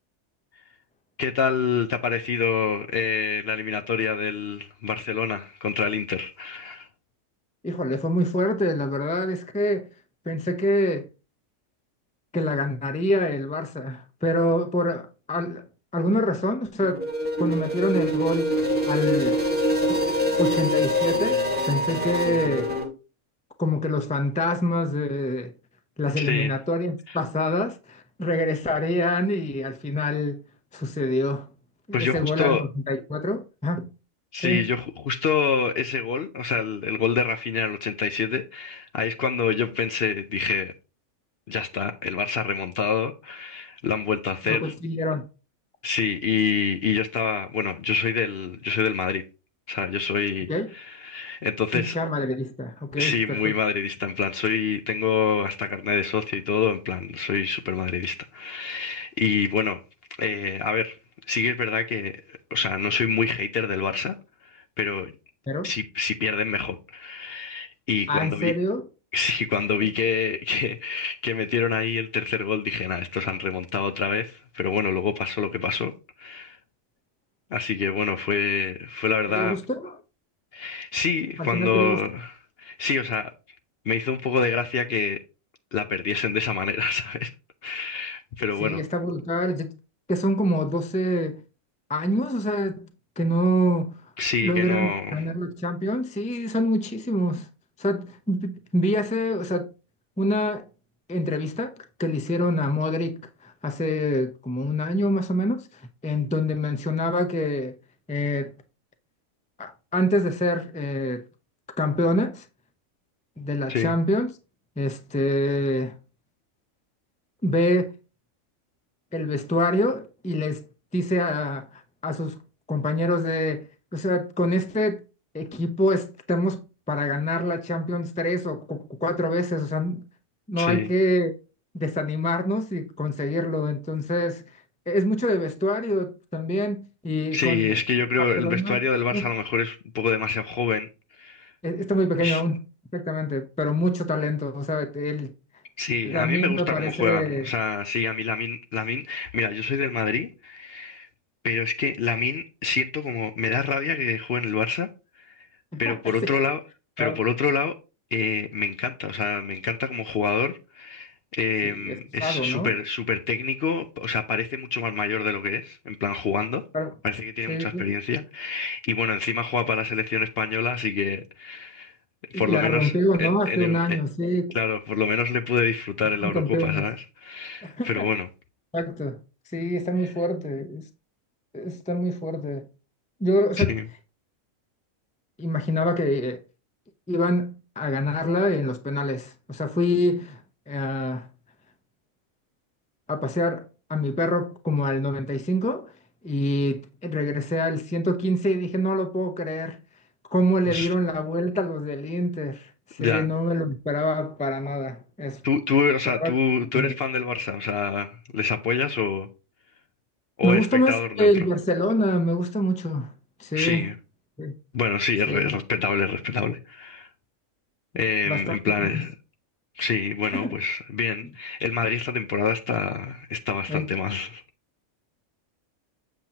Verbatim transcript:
¿Qué tal te ha parecido eh, la eliminatoria del Barcelona contra el Inter? Híjole, fue muy fuerte. La verdad es que pensé que, que la ganaría el Barça, pero por al- alguna razón, o sea, cuando metieron el gol al ochenta y siete, pensé que como que los fantasmas de las Sí, eliminatorias pasadas regresarían y al final sucedió pues yo ese gol al justo, ochenta y cuatro. Ajá, sí, sí, yo ju- justo ese gol, o sea, el, el gol de Rafinha en el ochenta y siete, ahí es cuando yo pensé, dije, ya está, el Barça ha remontado, lo han vuelto a lo hacer. consiguieron. Sí, y, y yo estaba, bueno, yo soy del, yo soy del Madrid, o sea, yo ¿Ok? soy, entonces, Hincha madridista, ok, sí, muy perfecto. madridista, en plan, soy, tengo hasta carnet de socio y todo, en plan, soy súper madridista. Y bueno, eh, a ver, sí que es verdad que, o sea, no soy muy hater del Barça, pero Pero, si, si pierden mejor. Y ah, ¿en cuando vi, serio? sí, cuando vi que, que, que metieron ahí el tercer gol, dije, nada, estos han remontado otra vez. Pero bueno, luego pasó lo que pasó. Así que bueno, fue, fue la ¿Te verdad. gustó? Sí, Al final te cuando. gusta. Sí, o sea, me hizo un poco de gracia que la perdiesen de esa manera, ¿sabes? Pero Sí, bueno, está brutal. ya- Que son como doce años, o sea, que no sí, que logran no. ganar los Champions. Sí, son muchísimos. O sea, vi vi hace, o sea, una entrevista que le hicieron a Modric hace como un año más o menos, en donde mencionaba que eh, a- antes de ser eh, campeones de la Sí, Champions, este, ve el vestuario y les dice a, a sus compañeros de, o sea, con este equipo estamos para ganar la Champions tres o cu- cuatro veces, o sea, no hay sí, que desanimarnos y conseguirlo. Entonces, es mucho de vestuario también y sí, es con que yo creo el Barcelona vestuario del Barça a lo mejor es un poco demasiado joven. eh, está muy pequeño Es- aún, exactamente, pero mucho talento. O sea, el Sí, a mí me Lamine me gusta cómo juegan. O parece, sea, sí, a mí Lamine, Lamine, mira, yo soy del Madrid, pero es que Lamine siento como me da rabia que juegue en el Barça, pero por otro sí, lado, pero por otro lado eh, me encanta, o sea, me encanta como jugador. eh, sí, es es usado, ¿no? súper súper técnico, o sea, parece mucho más mayor de lo que es, en plan jugando. Claro. Parece que tiene mucha Sí, experiencia. Y bueno, encima juega para la selección española, así que por y lo la menos rompió, en, ¿no? en Hace un el, año, eh, sí, claro, por lo menos le pude disfrutar en la son Eurocopa, campeones. ¿sabes? Pero bueno, Exacto, sí, está muy fuerte, es- está muy fuerte. Yo, o sea, sí, imaginaba que eh, iban a ganarla en los penales. O sea, fui eh, a pasear a mi perro como al noventa y cinco y regresé al ciento quince y dije, no lo puedo creer, cómo le dieron la vuelta a los del Inter. Sí, ya. no me lo esperaba para nada. Es, Tú, tú, o sea, tú, tú eres fan del Barça, o sea, ¿les apoyas o, Me o gusta más espectador el neutro? Barcelona, me gusta mucho. Sí, Sí, sí, bueno, sí, es, re- es sí, respetable, es respetable. Em, en bastante plan, más. sí, bueno, pues bien. El Madrid esta temporada está, está bastante mal.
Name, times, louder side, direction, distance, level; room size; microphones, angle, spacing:
voice 1, 1.2-6.9 26.2-26.5 27.1-27.2 31.9-32.6 34.3-40.7 41.5-44.7 45.8-49.2 49.7-52.0 53.0-59.8 60.2-61.0 61.3-64.1 64.5-65.1 65.6-68.5 69.1-75.9 76.2-76.6 77.5-79.6 80.5-82.3 82.6-83.3 83.9-85.2 85.7-87.3 87.6-88.8 94.2-95.2 113.7-113.9 130.6-130.9 137.3-140.9 141.2-141.5 142.2-142.4 145.8-151.1 151.4-154.9 155.3-155.4 155.8-156.6 157.0-157.8 158.1-166.6 167.0-171.9 172.3-172.9 173.2-174.0 174.5-178.3 183.6-183.8 200.7-200.9 203.0-203.3 205.4-209.3 210.4-211.3 213.5-213.9 214.7-217.1 217.9-219.1 219.8-224.4, left 6 dB, 60° left, 0.7 m, -26 dB
voice 2, 7.6-9.9 10.3-11.1 12.3-15.7 15.9-17.0 17.4-18.6 18.9-19.4 19.9-20.1 20.4-21.4 21.7-22.7 23.6-25.5 26.0-30.4 30.7-31.5 31.9-33.9 34.4-34.7 44.5-45.3 50.5-50.7 51.7-53.5 65.5-65.7 68.1-68.8 79.3-79.9 81.4-82.0 88.6-89.8 90.1-91.4 91.9-92.9 93.2-93.9 94.4-97.5 97.8-99.7 100.2-100.6 101.1-105.7 106.0-107.8 108.1-108.5 109.6-111.2 111.8-112.4 113.4-114.3 114.8-116.0 117.4-117.9 119.1-120.6 120.9-122.4 122.7-125.0 125.3-126.6 126.9-130.0 130.5-131.3 131.7-134.4 134.9-137.8 138.4-138.8 139.1-139.3 141.6-142.6 142.9-145.4 146.0-147.5 155.7-156.3 157.0-157.2 161.8-162.7 166.7-166.9 167.5-167.9 172.3-174.6 176.2-176.9 177.6-178.1 178.7-179.2 179.5-180.8 181.5-182.7 183.2-183.7 185.4-186.4 187.1-190.4 190.7-191.3 193.1-195.9 196.2-199.8 200.3-205.4 206.2-206.3 206.7-206.9 210.4-213.1 213.4-213.9 214.4-214.6 215.3-215.6 218.2-219.0 220.3-220.5 223.7-223.9, left 1 dB, 10° left, 0.3 m, -26 dB
sound 1, 16.8-22.8, equal, 5° right, 2.0 m, -24 dB
7.6 x 7.0 x 2.9 m
omnidirectional pair, 1.4 m